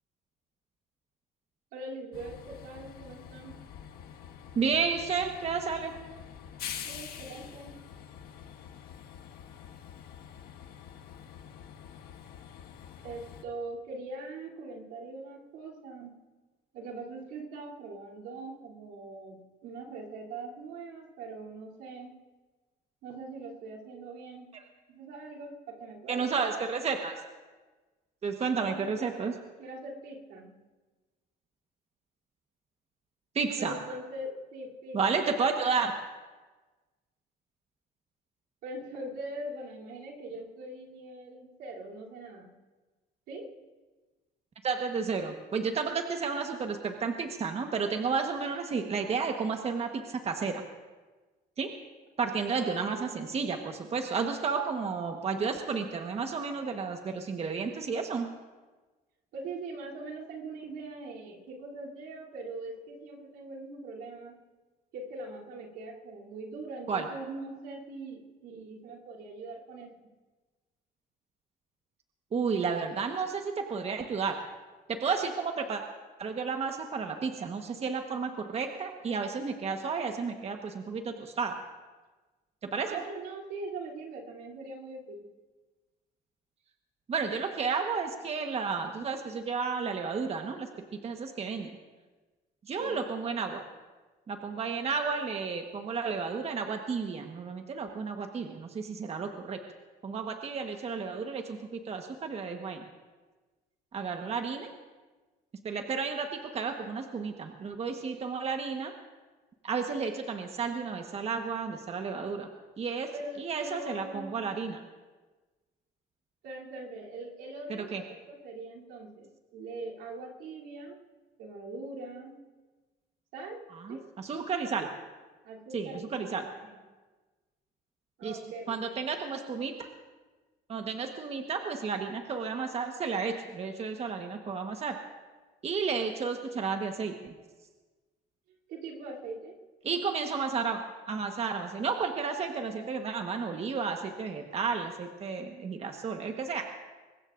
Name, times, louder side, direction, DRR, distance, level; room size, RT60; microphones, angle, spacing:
voice 1, 1.7-3.6 6.8-7.7 13.0-16.2 16.7-22.1 23.0-24.5 24.9-26.4 28.6-29.1 29.6-30.6 33.6-35.3 38.6-42.5 43.3-43.5 52.6-53.1 59.3-64.3 64.9-70.1 82.9-85.3 92.8-93.1 113.1-114.4 116.4-121.0 121.4-122.4 123.3-124.1 125.4-126.8 128.2-129.0 138.7-139.6, right 2 dB, 85° right, -4 dB, 3.3 m, -42 dB
Train, 2.1-13.4, left 8 dB, 65° left, 1.5 m, -46 dB
voice 2, 4.5-5.9 24.5-24.6 26.1-27.1 28.2-29.3 33.3-33.7 34.9-35.9 44.6-50.6 51.6-51.7 52.2-58.3 66.9-67.0 72.3-74.4 74.9-75.8 76.2-81.6 82.6-83.0 87.1-91.7 92.7-93.6 94.3-99.6 100.0-102.8 103.9-104.7 105.6-108.9 109.6-112.5 112.8-113.1 113.4-114.8 117.7-118.0 123.7-124.9 125.7-126.4 128.2-128.4 128.7-129.9 130.7-135.0 135.6-137.3 139.8-140.8 141.1-146.7, right 5 dB, 40° right, 4 dB, 1.3 m, -32 dB
24.0 x 20.0 x 2.6 m, 1.3 s
cardioid pair, 110°, 17 cm